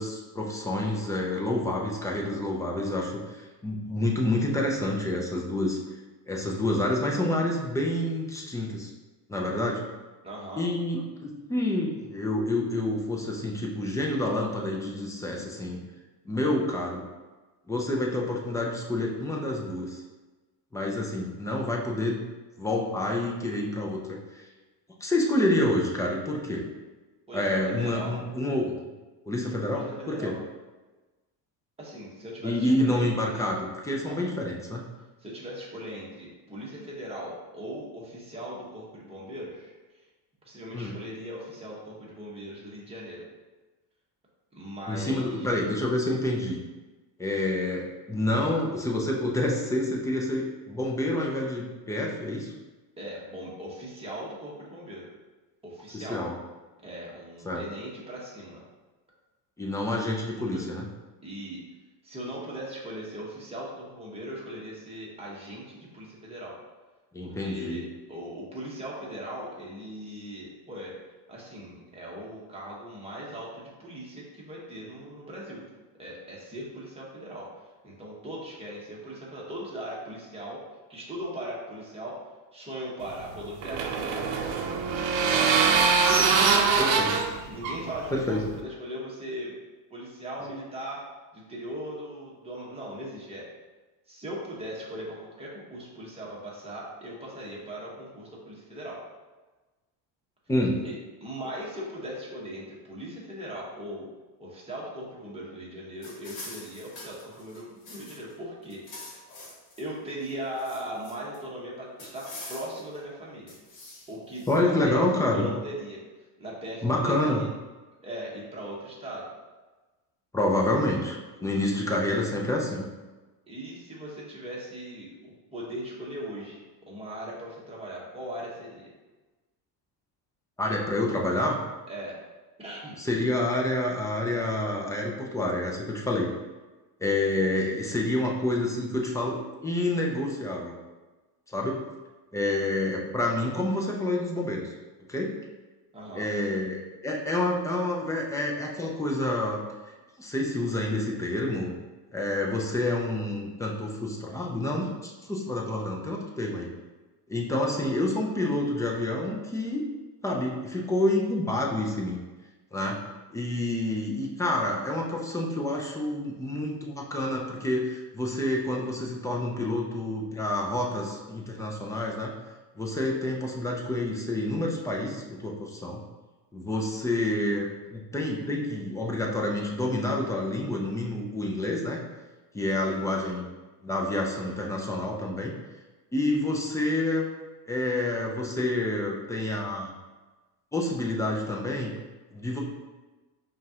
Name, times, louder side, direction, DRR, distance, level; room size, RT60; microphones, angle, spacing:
voice 1, 0.0-5.8 6.3-8.9 9.3-9.8 10.6-15.8 16.3-17.0 17.7-20.0 20.7-22.2 22.6-24.5 25.0-26.6 27.3-28.7 29.3-30.4 32.4-34.8 40.7-41.0 44.9-46.6 47.2-52.5 55.9-56.3 57.4-57.7 59.6-60.9 67.1-67.8 86.8-87.1 88.1-88.4 100.5-100.8 114.5-115.5 116.8-117.4 120.3-122.8 130.6-131.6 133.0-136.3 137.0-140.8 141.5-141.8 142.3-144.7 145.1-145.3 146.1-149.9 150.2-151.7 152.1-156.7 157.3-159.8 160.2-162.2 162.7-163.0 163.3-172.3 172.8-176.0 176.5-182.0 182.5-183.4 183.8-185.5 186.1-187.3 187.7-189.9 190.7-191.9 192.3-192.6, left 1 dB, 5° left, -1 dB, 0.4 m, -28 dB
voice 2, 10.2-10.6 27.3-27.4 27.8-28.2 29.7-30.3 31.8-33.4 33.9-34.2 35.2-39.7 40.4-43.2 44.5-45.5 53.0-55.1 55.6-56.2 56.8-58.6 60.5-60.6 61.2-61.6 62.0-66.5 67.2-71.0 71.3-75.7 76.0-80.6 80.9-82.2 82.5-85.5 85.8-87.0 87.5-89.5 89.9-91.0 91.3-93.5 94.1-99.0 100.8-100.9 101.2-104.1 104.4-108.8 109.8-113.5 114.1-116.0 116.4-117.5 118.0-119.3 123.5-128.9 131.9-132.2 132.6-133.0 145.9-146.3, equal, 10° right, -5 dB, 1.1 m, -39 dB
sound 1, 83.1-88.6, right 5 dB, 70° right, 0.7 m, -24 dB
sound 2, 106.0-108.3 108.6-109.8 110.2-111.4 112.0-113.0 113.5-114.6, left 2 dB, 40° left, 1.3 m, -45 dB
5.1 x 2.5 x 2.8 m, 1.2 s
cardioid pair, 110°, 48 cm